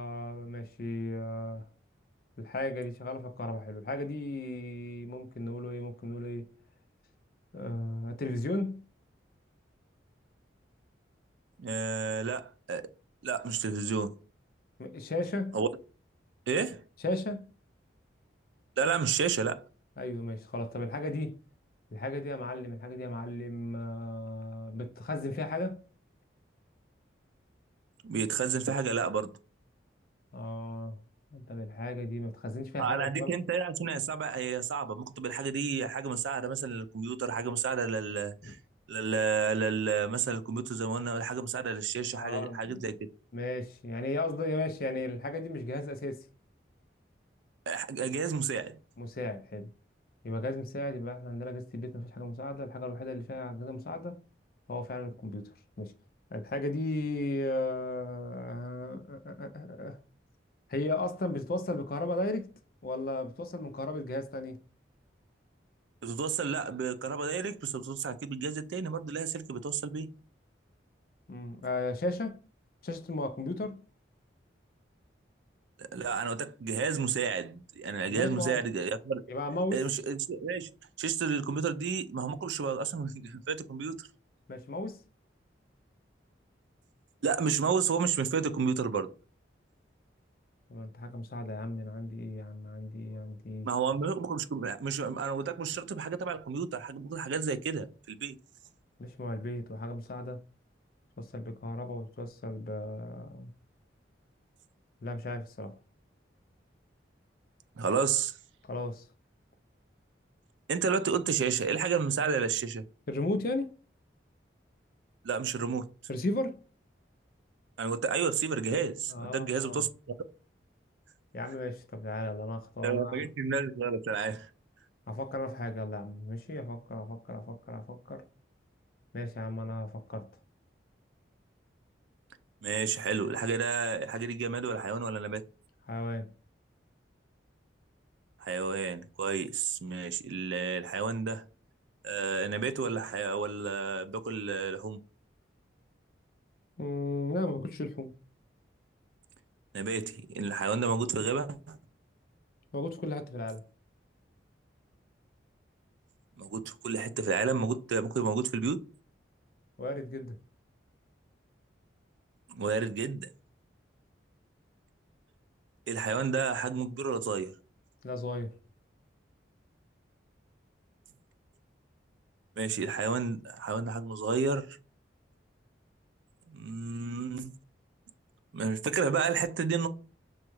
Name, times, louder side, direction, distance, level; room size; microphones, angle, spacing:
voice 1, 0.0-1.6 2.4-6.5 7.5-8.8 14.8-15.6 17.0-17.5 20.0-21.4 21.9-25.8 30.3-31.0 31.3-33.3 38.4-38.5 42.1-42.8 43.3-46.2 49.0-49.7 50.2-54.2 54.7-55.5 55.8-55.9 56.3-60.0 60.7-62.5 62.8-64.6 71.3-72.4 72.8-73.8 78.1-78.6 79.3-79.8 84.5-85.0 90.7-93.7 99.0-100.4 101.2-103.5 105.0-105.8 108.6-109.0 113.1-113.7 116.1-116.6 119.1-119.8 121.3-123.2 125.1-128.2 129.1-130.3 135.9-136.3 146.8-148.1 152.7-153.6 159.8-160.4 168.0-168.5, left 2 dB, 50° left, 0.5 m, -35 dB
voice 2, 11.6-12.9 13.2-14.2 15.5-15.7 16.5-16.8 18.8-19.6 28.0-29.3 32.8-38.6 38.9-43.0 47.7-48.8 66.0-70.1 75.8-79.2 79.7-80.7 81.0-84.1 87.2-89.1 93.7-98.4 107.8-108.4 110.7-112.8 115.2-115.9 117.8-119.9 122.8-124.5 132.6-135.4 138.4-141.5 142.0-145.0 149.7-151.8 156.4-158.8 162.5-163.3 165.9-167.5 172.6-174.8 176.5-177.5 178.5-179.9, right 5 dB, 75° right, 0.4 m, -31 dB
6.3 x 2.3 x 3.0 m
head